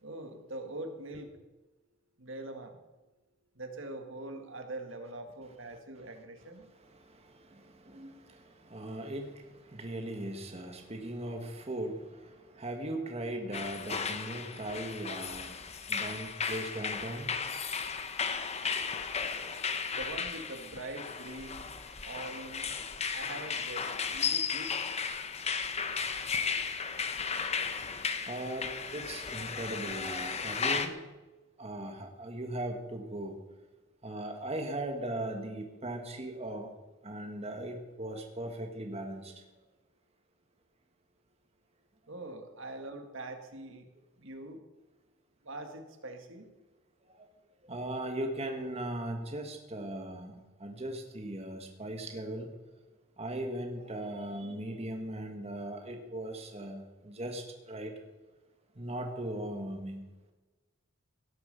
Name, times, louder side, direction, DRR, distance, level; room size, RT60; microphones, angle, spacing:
voice 1, 0.0-1.3 2.2-2.8 3.6-6.6 19.9-21.7 22.0-22.7 23.1-24.8 42.1-43.9 44.2-44.6 45.4-46.5, right 2 dB, 60° right, 6 dB, 1.9 m, -43 dB
voice 2, 6.7-15.6 15.9-17.4 28.3-31.0 31.6-33.4 34.0-36.7 37.0-39.4 47.0-47.3 47.6-52.6 53.2-57.9 58.7-60.0, right 1 dB, 30° right, 4 dB, 1.6 m, -39 dB
sound 1, 13.5-30.9, left 5 dB, 30° left, 1.0 m, -35 dB
17.0 x 8.8 x 6.8 m, 1.2 s
head